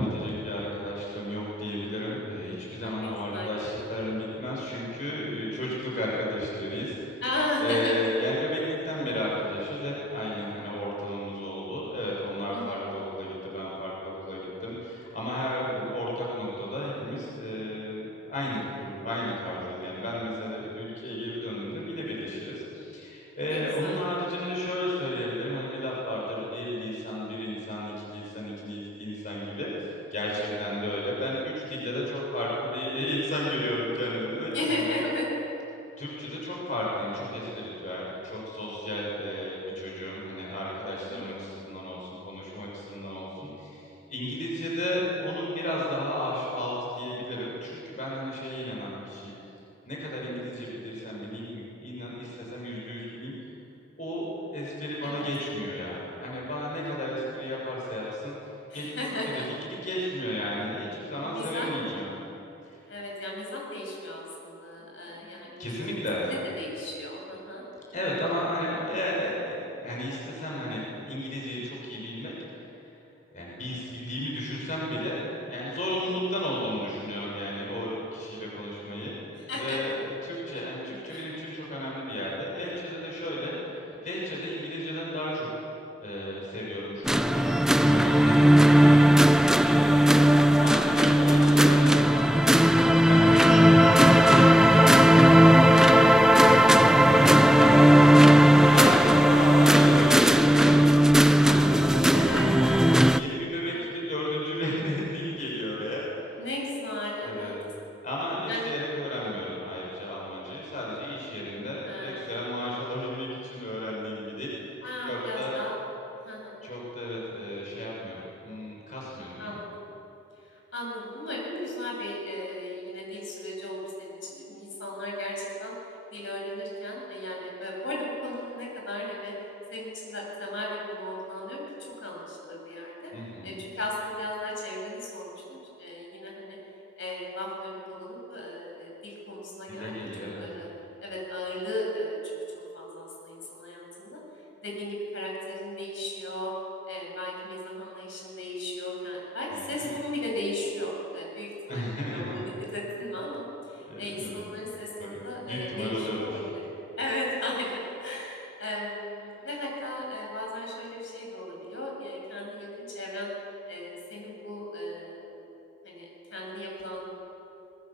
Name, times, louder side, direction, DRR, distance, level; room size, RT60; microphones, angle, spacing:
voice 1, 0.0-7.2 7.6-34.9 36.0-49.4 49.8-53.3 54.0-58.4 58.7-59.4 59.8-62.1 62.6-62.8 64.8-66.2 67.9-72.6 73.3-79.2 79.5-85.5 86.0-89.1 89.6-96.8 97.1-98.1 98.7-102.2 102.9-106.3 107.2-107.5 108.0-114.5 115.0-115.6 116.6-119.5 133.1-133.6 139.7-140.4 149.5-149.9 151.7-152.4 153.9-154.4 155.0-156.4, left 1 dB, 40° left, -3 dB, 6.6 m, -33 dB
voice 2, 2.8-3.5 7.2-8.0 12.5-12.9 23.5-24.0 30.3-30.4 34.5-35.3 41.1-41.3 55.0-55.3 58.7-59.5 61.2-61.8 62.9-67.6 76.0-76.1 79.3-79.9 80.5-80.6 81.1-81.3 84.0-84.1 90.3-90.6 101.4-103.1 103.5-103.9 106.4-107.5 108.4-108.7 111.8-112.4 114.8-115.7 116.2-116.6 119.4-119.8 120.4-129.3 129.7-131.6 132.0-133.1 133.4-136.6 137.0-140.0 140.4-140.7 141.0-142.2 142.7-144.2 144.6-146.5 146.9-156.6 157.0-163.3 163.7-165.3 165.8-167.0, left 1 dB, 75° left, -2 dB, 7.6 m, -36 dB
sound 1, 87.1-103.2, equal, 5° right, 0.5 m, -18 dB
26.5 x 22.0 x 7.5 m, 2.9 s
head